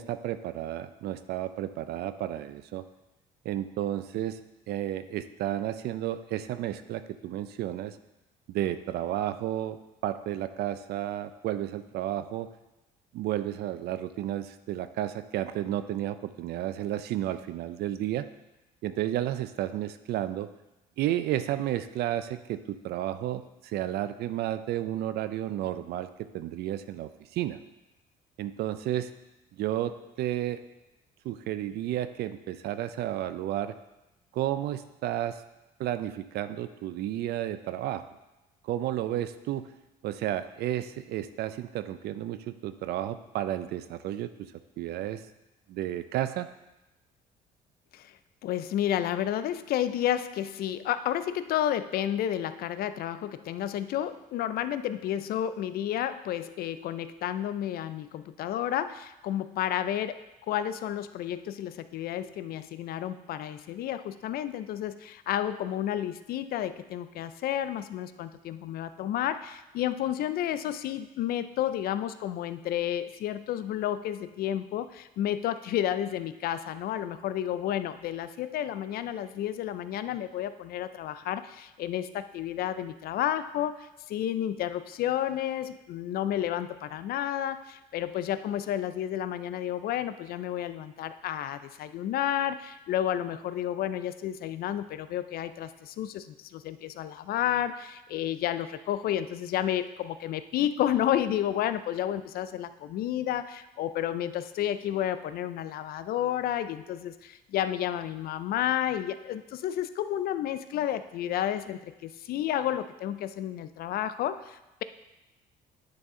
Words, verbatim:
está preparada, no estaba preparada para eso. Entonces eh, están haciendo esa mezcla que tú mencionas de trabajo, parte de la casa, vuelves al trabajo, vuelves a las rutinas de la casa que antes no tenías oportunidad de hacerlas sino al final del día, y entonces ya las estás mezclando, y esa mezcla hace que tu trabajo se alargue más de un horario normal que tendrías en la oficina. Entonces yo te sugeriría que empezaras a evaluar cómo estás planificando tu día de trabajo, cómo lo ves tú. O sea, es, estás interrumpiendo mucho tu trabajo para el desarrollo de tus actividades de casa. Pues mira, la verdad es que hay días que sí. A- Ahora sí que todo depende de la carga de trabajo que tenga. O sea, yo normalmente empiezo mi día pues eh, conectándome a mi computadora como para ver cuáles son los proyectos y las actividades que me asignaron para ese día justamente. Entonces hago como una listita de qué tengo que hacer, más o menos cuánto tiempo me va a tomar, y en función de eso sí meto, digamos, como entre ciertos bloques de tiempo meto actividades de mi casa, ¿no? A lo mejor digo, bueno, de las siete de la mañana a las diez de la mañana me voy a poner a trabajar en esta actividad de mi trabajo, sin interrupciones, no me levanto para nada, pero pues ya como eso de las diez de la mañana digo, bueno, pues ya me voy a levantar a desayunar, luego a lo mejor digo, bueno, ya estoy desayunando, pero veo que hay trastes sucios, entonces los empiezo a lavar, eh, ya los recojo y entonces ya me, como que me pico, ¿no? Y digo, bueno, pues ya voy a empezar a hacer la comida, o pero mientras estoy aquí voy a poner una lavadora y entonces ya me llama mi mamá y ya- entonces es como una mezcla de actividades entre que sí hago lo que tengo que hacer en el trabajo,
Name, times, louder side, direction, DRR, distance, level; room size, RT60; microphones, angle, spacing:
voice 1, 0.0-2.9 3.4-4.4 4.7-8.0 8.5-12.5 13.1-18.3 18.8-20.5 21.0-27.6 28.4-29.1 29.6-30.6 31.2-33.7 34.3-35.4 35.8-38.0 38.6-39.7 40.0-44.3 44.8-45.3 45.7-46.5, right 12 dB, 70° right, 12 dB, 0.5 m, -32 dB
voice 2, 47.9-60.2 60.5-114.8, left 11 dB, 65° left, 12 dB, 0.4 m, -31 dB
9.6 x 4.1 x 3.7 m, 1.0 s
cardioid pair, 110°, 17 cm